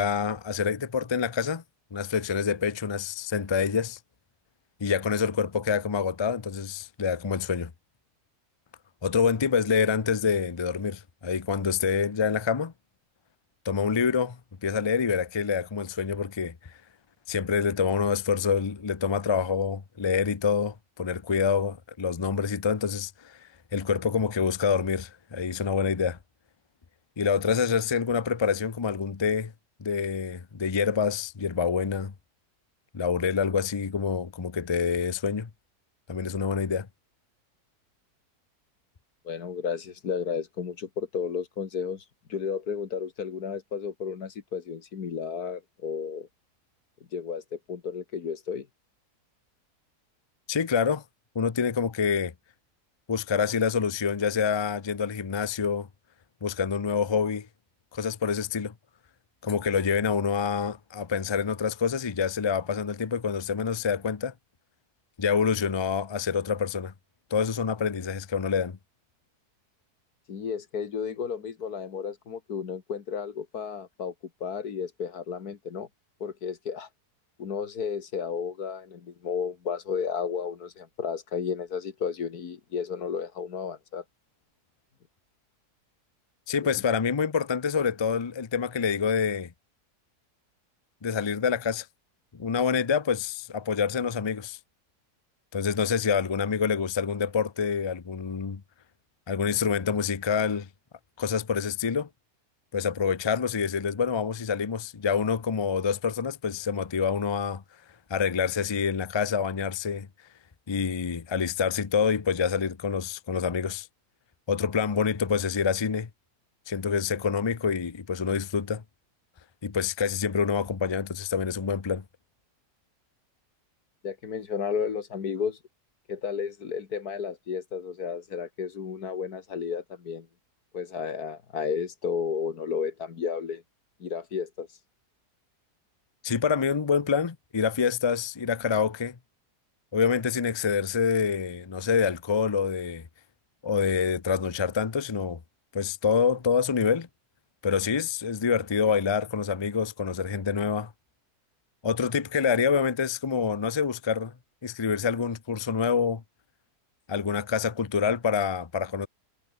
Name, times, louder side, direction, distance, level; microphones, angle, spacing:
voice 1, 0.0-1.6 1.9-4.0 4.8-7.7 9.0-12.7 13.6-16.5 17.3-23.4 23.7-26.2 27.2-29.5 29.8-32.1 32.9-35.5 36.1-36.9 50.5-51.0 51.3-52.3 53.1-55.9 56.4-57.5 57.9-58.7 59.4-64.3 65.2-66.9 67.3-68.8 86.5-89.5 91.0-91.9 92.3-94.6 95.5-98.6 99.3-100.7 101.2-102.1 102.7-107.6 108.1-110.1 110.7-113.9 114.5-116.1 116.7-118.8 119.6-122.0 136.2-139.2 139.9-143.1 143.6-145.4 145.7-147.1 147.6-150.9 151.8-154.3 154.6-156.2 157.1-159.1, left 6 dB, 40° left, 0.4 m, -26 dB
voice 2, 39.2-42.0 42.3-46.3 47.1-48.7 70.3-74.1 74.4-75.9 76.2-76.9 77.4-84.0 86.6-86.7 124.0-125.6 126.1-130.3 130.7-133.6 134.0-134.7, left 6 dB, 75° left, 2.2 m, -32 dB
omnidirectional pair, 1.7 m